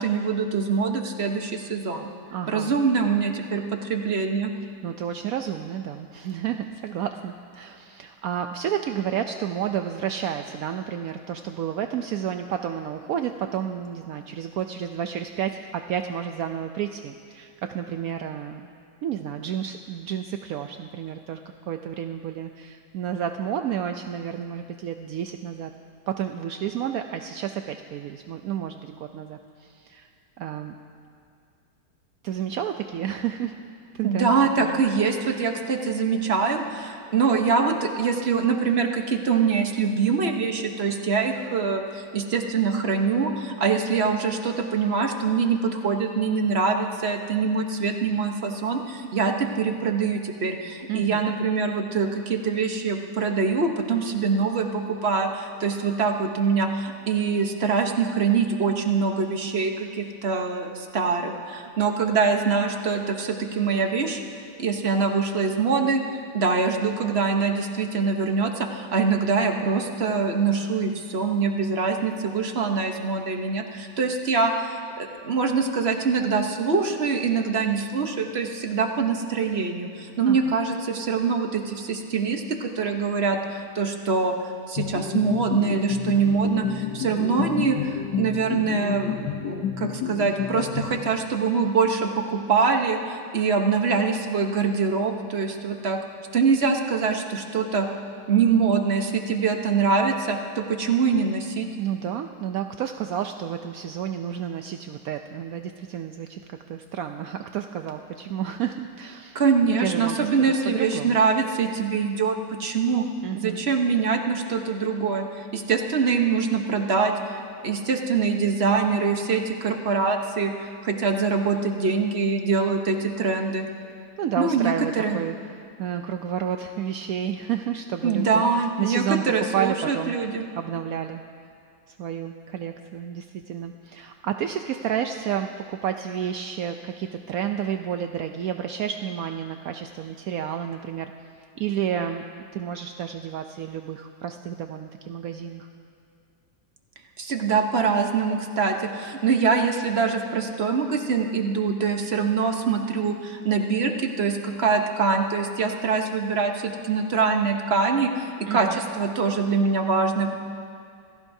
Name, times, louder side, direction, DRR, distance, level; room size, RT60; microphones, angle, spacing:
voice 1, 0.0-2.1 2.5-4.5 34.0-64.2 64.6-66.0 66.3-84.3 84.7-96.0 96.3-97.9 98.3-101.7 109.3-113.0 113.3-117.1 117.6-123.7 124.4-125.2 128.0-130.4 147.2-160.4, right 5 dB, 45° right, 4 dB, 1.0 m, -24 dB
voice 2, 2.3-2.8 4.8-18.6 19.0-21.4 21.7-25.7 26.1-30.1 30.4-30.7 32.2-33.5 33.9-34.3 34.6-34.8 35.2-35.4 50.9-51.2 80.3-80.5 101.8-109.4 109.8-111.2 113.2-113.6 124.2-125.3 125.8-130.2 130.6-131.2 131.9-141.1 141.6-142.2 142.5-145.7 158.5-158.8, right 9 dB, 75° right, 6 dB, 0.8 m, -30 dB
sound 1, 84.8-91.5, left 9 dB, 70° left, 1.3 m, -30 dB
26.0 x 17.0 x 2.7 m, 2.4 s
omnidirectional pair, 2.0 m